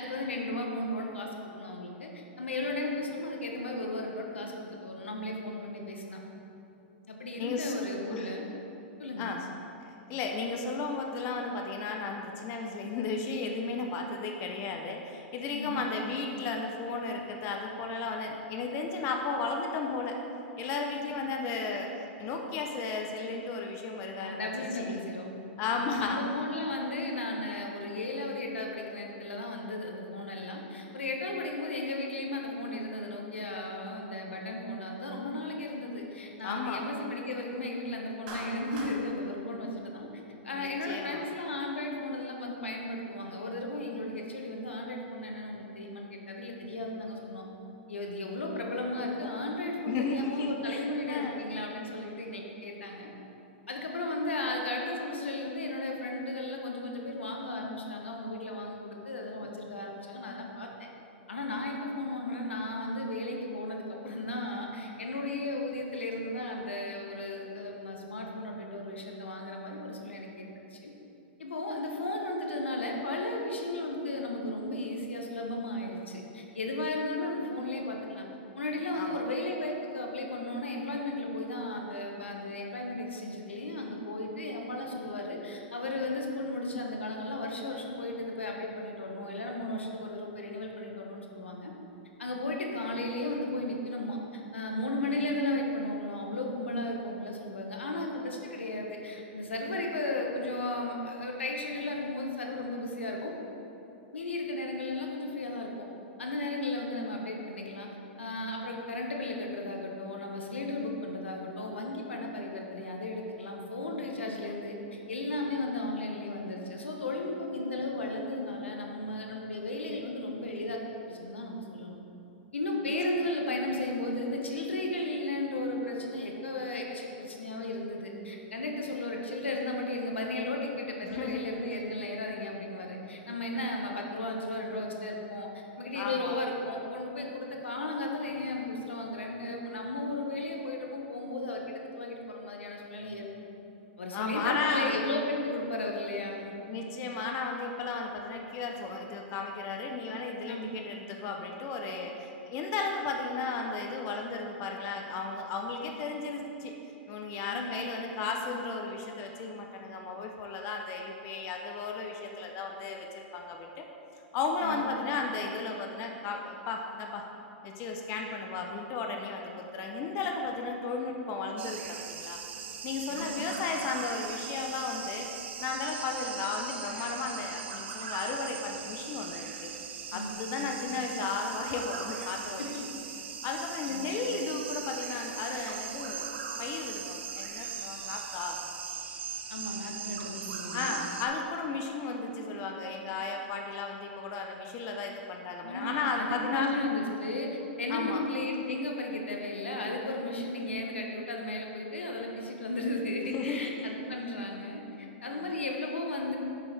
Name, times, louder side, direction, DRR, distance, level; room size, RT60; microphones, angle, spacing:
voice 1, 0.0-6.2 7.1-8.5 9.0-9.3 15.5-15.9 20.9-21.0 24.2-25.3 25.7-40.1 40.4-47.4 47.9-53.1 53.7-60.9 61.3-70.9 71.4-78.3 78.6-91.7 92.2-103.3 104.1-105.9 106.2-107.9 108.2-120.8 121.1-122.0 122.5-143.5 144.0-146.5 150.5-150.7 157.5-157.8 164.6-164.8 173.1-173.5 180.1-180.8 182.6-182.7 183.8-184.1 189.5-190.9 195.6-206.4, left 2 dB, 90° left, 1 dB, 1.0 m, -35 dB
voice 2, 7.4-7.7 8.1-8.3 9.2-9.5 9.8-20.2 20.6-24.5 24.8-25.0 25.6-26.2 36.4-36.9 40.5-41.3 49.9-51.4 78.9-79.2 131.0-131.5 136.0-136.4 144.1-145.0 146.7-156.7 157.1-163.9 164.3-167.3 167.6-172.4 172.8-179.7 180.1-182.7 183.4-186.3 186.6-188.6 190.7-196.7 197.9-198.2 203.2-203.9 205.2-205.5, left 4 dB, 40° left, 2 dB, 0.7 m, -34 dB
Clapping, 38.3-39.0, right 2 dB, 55° right, 1.6 m, -41 dB
sound 1, 171.6-191.3, right 7 dB, 70° right, 0.6 m, -40 dB
7.5 x 6.0 x 3.4 m, 2.9 s
hypercardioid pair, 110°, 6 cm